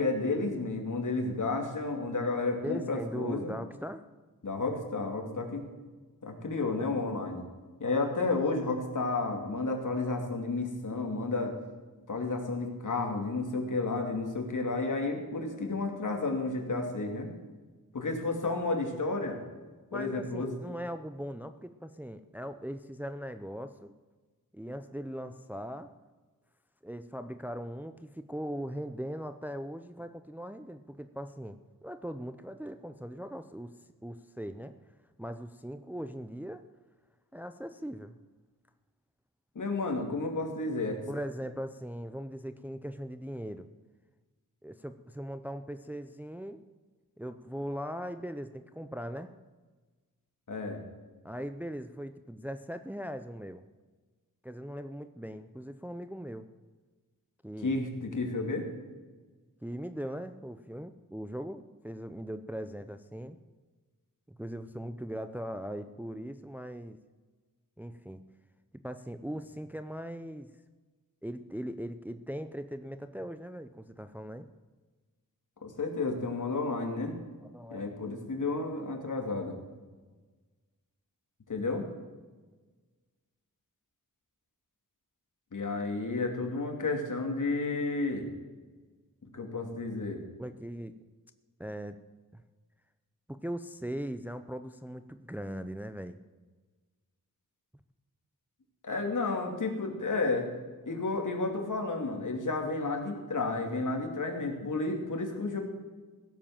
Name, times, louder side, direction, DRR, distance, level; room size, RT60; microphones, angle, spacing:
voice 1, 0.0-3.5 4.4-5.6 6.2-7.5 7.8-11.5 12.1-17.3 17.9-19.4 19.9-20.5 39.5-41.0 50.5-50.8 57.6-58.7 75.6-77.2 77.7-79.6 81.5-81.9 85.5-88.3 89.3-90.2 98.8-100.5 100.9-105.6, left 3 dB, 60° left, 3 dB, 2.6 m, -31 dB
voice 2, 2.6-4.1 19.9-23.9 24.5-25.9 26.8-33.7 34.0-34.7 35.2-36.6 37.3-38.2 41.1-43.7 44.6-46.6 47.2-49.4 51.2-53.6 54.4-56.5 57.4-57.8 59.6-63.4 64.3-67.0 67.8-68.2 68.7-70.5 71.2-74.5 77.4-77.9 90.4-91.0 91.6-92.0 92.3-92.4 93.3-96.2, equal, 5° right, 10 dB, 0.6 m, -40 dB
16.5 x 7.6 x 7.3 m, 1.3 s
wide cardioid pair, 85°, 34 cm